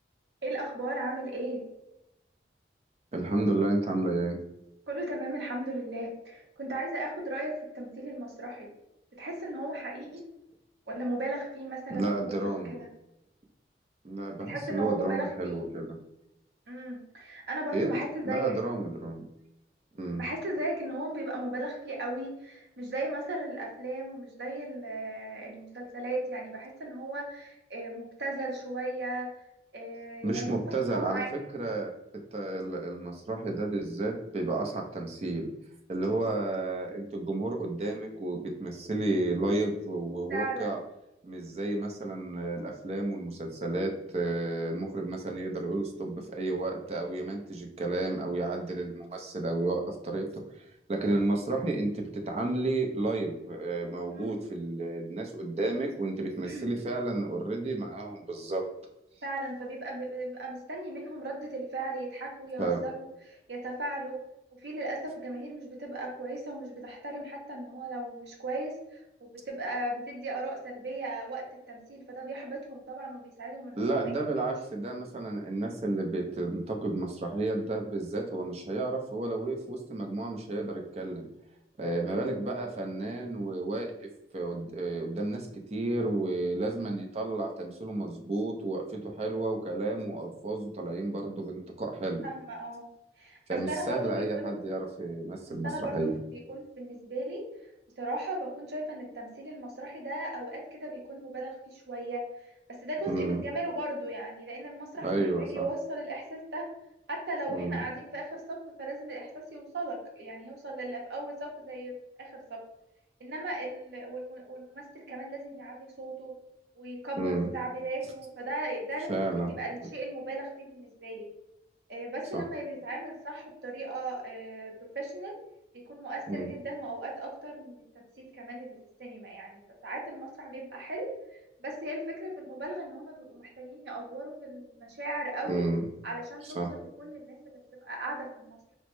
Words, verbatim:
ايه الاخبار؟ عامل ايه؟ الحمد لله، انت عامله ايه؟ كله تمام الحمد لله. كنت عايزة اخد رأيك في التمثيل المسرحي. بتحس ان هو حقيقي ولا مبالغ فيه مثلا لا، ودور درامي. وكده؟ لا، بتحس بحس ان ان هو هو مبالغ درامي فيه؟ حلو كده. امم انا برضو ايه؟ بحس لا، زيك. درامي درامي. امم. بحس زيك ان هو بيبقى مبالغ فيه قوي. مش زي مثلا الافلام ومش زي ال- المسلسلات، يعني بحس ان هو آه، مبتذل شوية. آه، مش يعني ممكن مبتذل يكون على عادي. فكرة. الت- المسرحي ده بالذات بيبقى أصعب تمثيل. اللي هو انت الجمهور قدامك وبتمثلي لايف فعلا. وواقع. مش زي مثلا الأفلام والمسلسلات، آه، المخرج مثلا يقدر يقول ستوب في أي وقت أو يمنتج الكلام أو يعدل الممثل أو يوقف طريقته. لكن المسرحي انت بتتعاملي لايف، آه، موجود في ال- الناس قدامك وانت بتمثلي فعلا اوريدي معاهم بالظبط. فعلا، فبيبقى بيبقى مستني منهم ردة الفعل، يضحكوا يهزروا يتفاعلوا. وفي للأسف جماهير مش بتبقى كويسة ومش بتحترم حتى ان هو لو مش كويس، وبتبقى بتدي آراء سلبية وقت التمثيل، فده بيحبطهم طبعا وبيساعدهم ان هم لا، ما ده بالعكس. يكملوش. ده مثلا الناس اللي بتنتقد مسرحية ده بالذات هو مش هيعرف. هو لو وقف وسط مجموعة مش هيقدر يتكلم. آه، ما بالك بقى فنان وواقف قد- آه، قدام ناس كتير ولازم يطلع تمثيله مظبوط ووقفته حلوة وكلامه وألفاظه طالعين برضه بانتقاء حلو. فاهمة اه. بس فمش انا سهل برضو أي بيكون حد يعرف يمثل بس انا برضو مسرحية. بيكون بالنسبه لي بصراحه بكون شايفه ان التمثيل المسرحي ده اوقات كده بيكون مبالغ فيه شويه. بس ده جزء من امم. جماله برضو، يعني لان المسرح أيوه، محتاج صح. يوصل الاحساس ده. حتى لو احنا امم. قاعدين في اخر صف فلازم الاحساس يوصلك، يعني يوصل للي في اول صف زي في اخر صف. انما ال... والم... والممثل كمان لازم يعلي صوته ويكبر في امم. تعبيراته، فده ده ممكن فعلا. يبقى الشيء المبالغ فيه بالنسبه لي. آه، بس صح. لما بيتعامل صح بطريقة بروفيشنال بيكون مؤثر امم. جدا، وأوقات أكتر من التمثيل كمان اللي في السينما. يعني فساعات المسرح بيبقى حلو، بس هي الفكرة في المبالغة إن هما بيبقوا محتاجين يأفوروا في المشاعر قوي امم. علشان صح. توصل لكل الناس اللي بتبقى قاعدة في المسرح.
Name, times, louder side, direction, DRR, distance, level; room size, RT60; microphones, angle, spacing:
voice 1, 0.4-1.7 4.9-8.7 9.1-10.2 10.9-12.9 14.5-15.6 16.7-18.6 20.2-29.3 29.7-31.3 36.1-36.3 40.3-40.8 54.1-54.3 56.4-56.7 59.2-64.2 64.5-74.5 82.1-82.2 92.2-92.9 93.2-94.6 95.6-97.4 98.0-106.7 107.1-112.6 113.2-116.4 116.8-121.3 121.9-125.3 125.9-127.8 128.2-135.6 136.0-138.6, right 1 dB, 70° right, -1 dB, 0.7 m, -37 dB
voice 2, 3.1-4.4 11.9-12.8 14.0-16.0 17.7-17.9 18.3-19.2 19.9-20.2 30.2-31.2 31.5-31.9 32.3-35.5 35.9-40.8 41.2-50.4 50.9-58.6 62.6-62.8 73.8-81.3 81.8-84.1 84.3-92.2 93.5-96.2 103.1-103.4 105.0-105.7 107.5-107.8 117.2-117.5 119.1-119.5 122.3-122.4 126.3-126.5 135.5-135.8 136.5-136.7, right 2 dB, 35° right, 2 dB, 0.4 m, -31 dB
3.0 x 2.1 x 3.0 m, 0.87 s
head